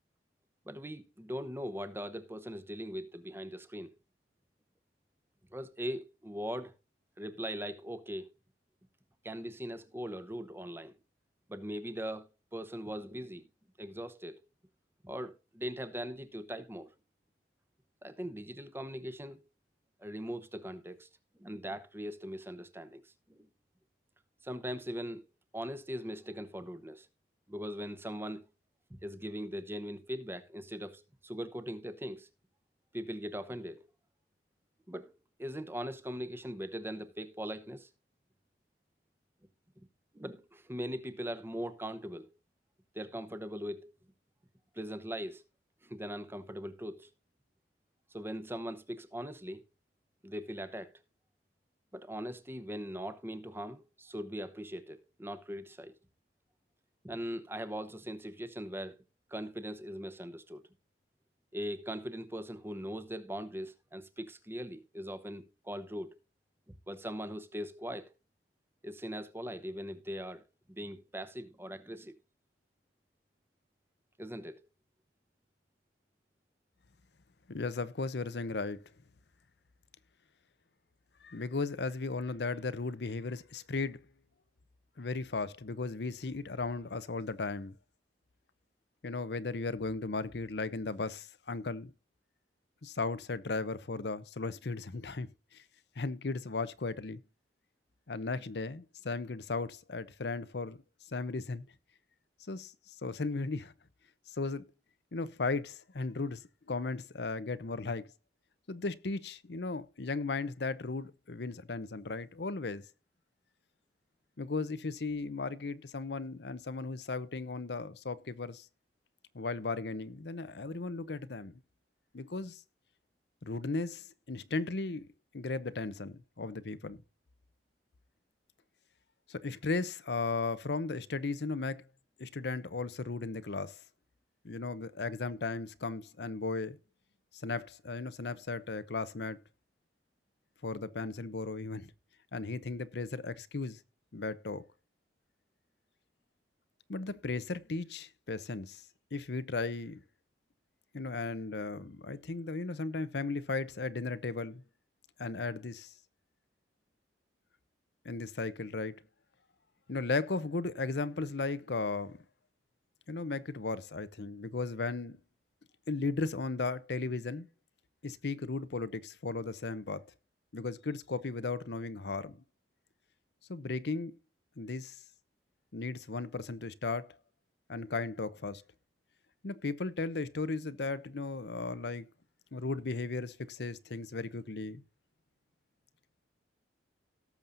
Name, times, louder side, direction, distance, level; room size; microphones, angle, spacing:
voice 1, 0.7-3.9 5.5-6.7 7.2-8.3 9.2-10.9 11.5-13.4 13.8-14.4 15.0-16.9 18.0-19.4 20.0-21.1 21.4-23.5 24.4-25.2 25.5-27.1 27.5-28.4 28.9-32.3 32.9-33.9 34.9-35.1 35.4-37.9 39.8-39.9 40.1-42.3 42.9-43.9 44.7-45.4 45.8-47.1 48.1-49.6 50.2-50.9 51.9-55.9 57.0-59.0 59.3-60.7 61.5-66.2 66.9-68.1 68.8-72.2 74.2-74.6, equal, 15° right, 0.9 m, -40 dB
voice 2, 77.5-78.9 81.2-84.0 85.0-87.7 89.0-91.9 92.8-95.6 96.0-97.2 98.1-100.8 101.1-101.7 102.5-102.7 103.0-103.7 104.3-104.6 105.1-108.1 108.7-112.9 114.4-118.7 119.3-121.6 122.1-122.6 123.4-125.1 125.3-127.0 129.3-131.9 132.2-133.8 134.4-136.8 137.3-139.4 140.6-141.9 142.3-143.8 144.1-144.7 146.9-148.8 149.1-150.0 150.9-154.6 155.2-155.9 158.0-159.0 159.9-162.2 163.1-165.2 165.9-167.5 168.0-170.0 170.5-172.4 173.5-174.1 174.6-175.0 175.7-177.2 177.7-178.6 179.4-182.1 182.5-184.8, left 3 dB, 70° left, 0.7 m, -36 dB
18.0 x 7.2 x 2.6 m
head